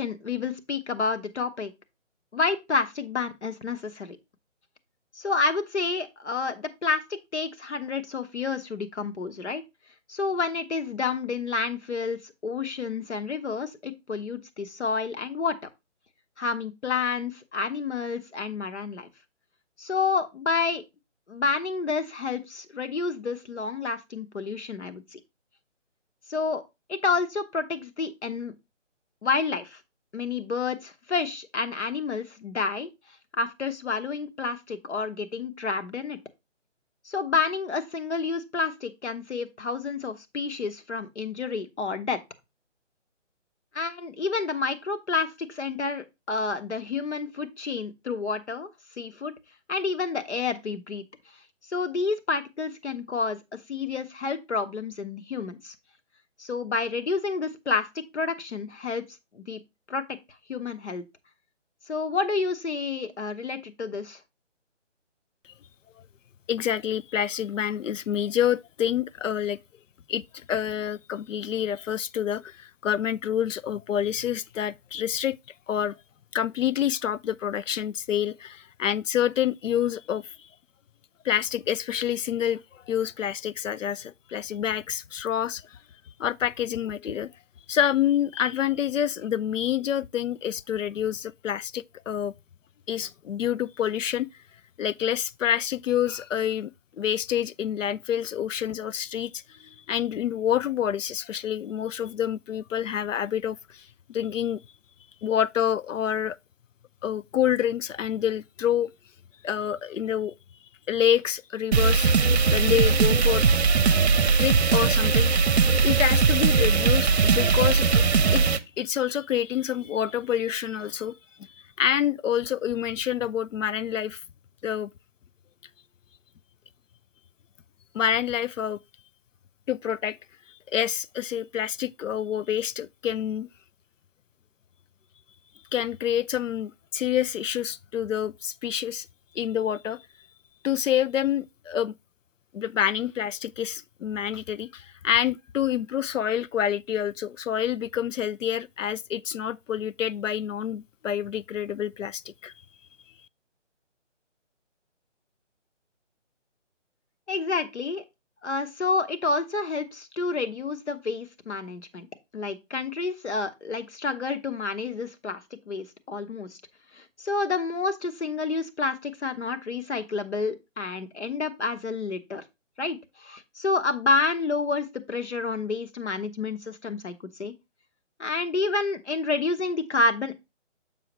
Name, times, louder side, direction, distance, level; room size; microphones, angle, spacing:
voice 1, 0.0-1.7 2.3-4.2 5.1-9.6 10.1-15.6 16.4-19.1 19.8-20.8 21.3-25.2 26.3-26.6 26.9-28.5 29.2-29.8 30.1-32.9 33.4-36.2 37.0-42.2 43.7-48.7 49.0-49.3 49.7-51.0 51.7-55.7 56.4-59.0 59.3-59.6 59.9-60.2 60.5-61.0 61.9-64.2 157.3-158.0 158.4-162.1 162.3-165.4 165.7-166.6 166.9-172.4 172.8-177.5 178.2-180.3, left 4 dB, 65° left, 1.3 m, -29 dB
voice 2, 66.5-69.6 70.1-75.4 75.7-76.0 76.3-80.3 81.2-85.8 86.2-87.3 87.7-92.3 92.9-94.3 94.8-96.7 97.0-104.6 105.2-106.4 107.0-108.9 109.4-110.3 110.9-113.4 114.4-115.4 115.8-118.4 118.8-121.1 121.8-124.2 124.6-124.9 127.9-128.8 129.7-130.2 130.5-133.5 135.7-139.1 139.3-140.0 140.6-141.9 142.5-152.5, left 10 dB, 85° left, 0.5 m, -27 dB
sound 1, 111.7-118.6, right 5 dB, 60° right, 0.7 m, -20 dB
6.8 x 5.7 x 2.9 m
hypercardioid pair, 170°, 37 cm